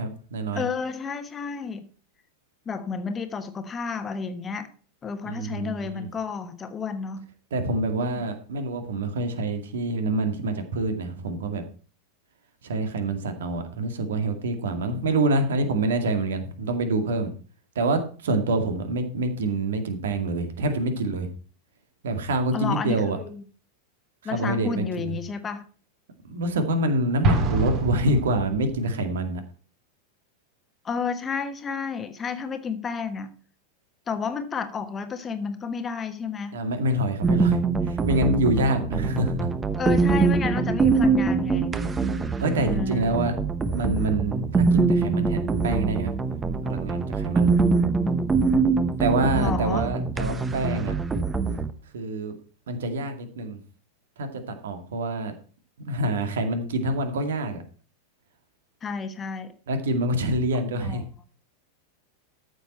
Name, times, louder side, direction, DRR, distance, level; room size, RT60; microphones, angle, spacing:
voice 1, 0.0-0.7 5.3-6.1 7.5-11.6 12.6-17.3 17.8-21.3 22.0-23.2 24.3-25.1 26.3-29.4 36.5-39.5 42.4-43.4 43.7-46.1 46.6-47.5 49.0-50.9 51.9-52.3 52.7-53.6 54.2-55.3 55.9-57.6 59.7-61.0, right 1 dB, 60° right, 7 dB, 2.1 m, -26 dB
voice 2, 0.5-1.9 2.6-4.7 5.0-7.3 8.1-8.2 22.5-23.4 24.2-25.6 30.8-33.3 34.1-36.5 39.8-41.7 42.6-43.2 49.3-49.9 58.8-59.5 60.8-61.2, left 5 dB, 20° left, 9 dB, 1.3 m, -31 dB
Explosion, 27.2-29.0, right 3 dB, 35° right, 2.6 m, -26 dB
sound 1, 37.2-51.7, right 4 dB, 15° right, 1.0 m, -24 dB
13.5 x 7.1 x 4.4 m, 0.39 s
figure-of-eight pair, 90°, 0 cm